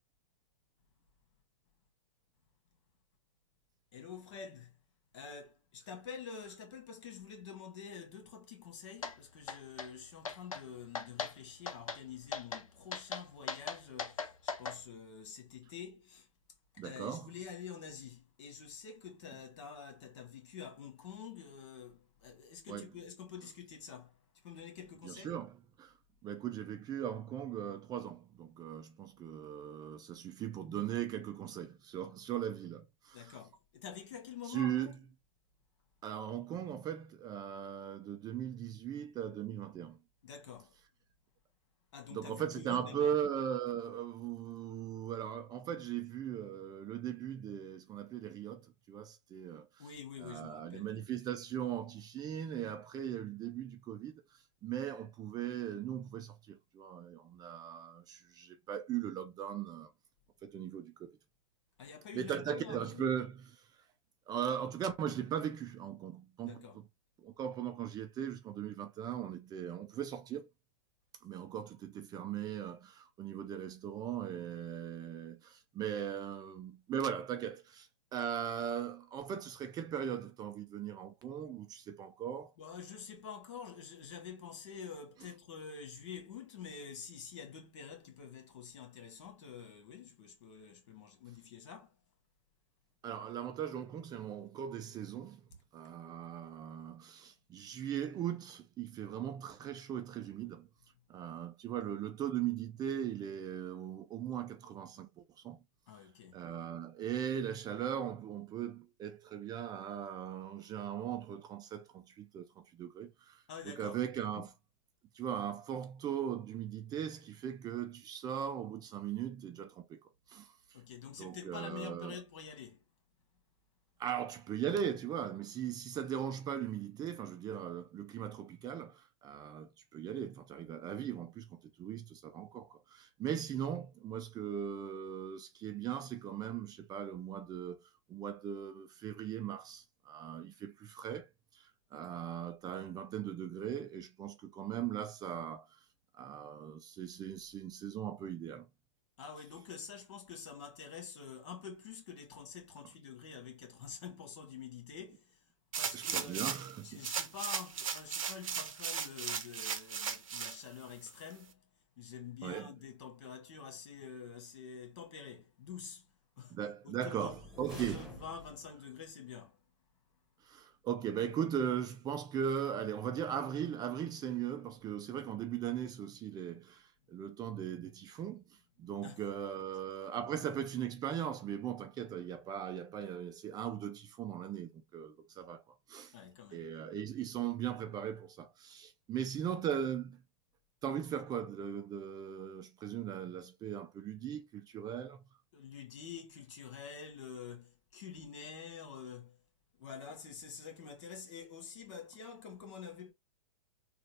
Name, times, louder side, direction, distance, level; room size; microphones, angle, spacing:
voice 1, 3.9-4.7 5.1-16.3 16.7-25.4 33.1-34.9 40.2-40.8 41.9-43.1 49.8-51.1 61.8-63.1 66.4-66.8 82.6-92.0 105.9-106.4 113.5-114.0 114.3-114.5 120.7-122.8 141.9-142.2 149.2-155.4 155.8-156.5 156.8-161.7 162.0-166.1 166.4-166.6 166.8-169.6 179.0-179.3 186.1-186.7 195.5-199.4 199.8-203.1, left 7 dB, 60° left, 2.0 m, -48 dB
sound 1, 9.0-9.1 9.5-9.9 10.2-10.6 10.9-11.3 11.7-12.0 12.3-12.6 12.9-14.8, left 5 dB, 85° left, 0.7 m, -39 dB
voice 2, 16.8-17.3 22.7-22.9 25.0-25.5 25.8-25.9 26.2-33.4 34.5-34.9 36.0-40.0 42.1-49.7 50.2-59.9 60.4-61.2 62.1-63.5 64.3-66.8 67.2-70.5 71.2-82.5 93.0-95.4 95.7-100.7 101.1-105.6 106.3-114.5 115.1-120.0 120.3-120.5 121.2-122.2 124.0-141.3 141.5-145.8 146.2-148.7 155.9-157.0 162.4-162.7 166.5-168.1 170.4-178.4 178.8-185.6 185.9-186.1 186.5-190.2 190.8-195.2, right 9 dB, 25° right, 0.5 m, -39 dB
sound 2, 155.7-156.7 157.0-160.6 161.1-161.2, right 7 dB, 80° right, 0.8 m, -37 dB
sound 3, 167.1-168.9, equal, ahead, 1.4 m, -49 dB
4.0 x 2.5 x 3.1 m
hypercardioid pair, 120°, 17 cm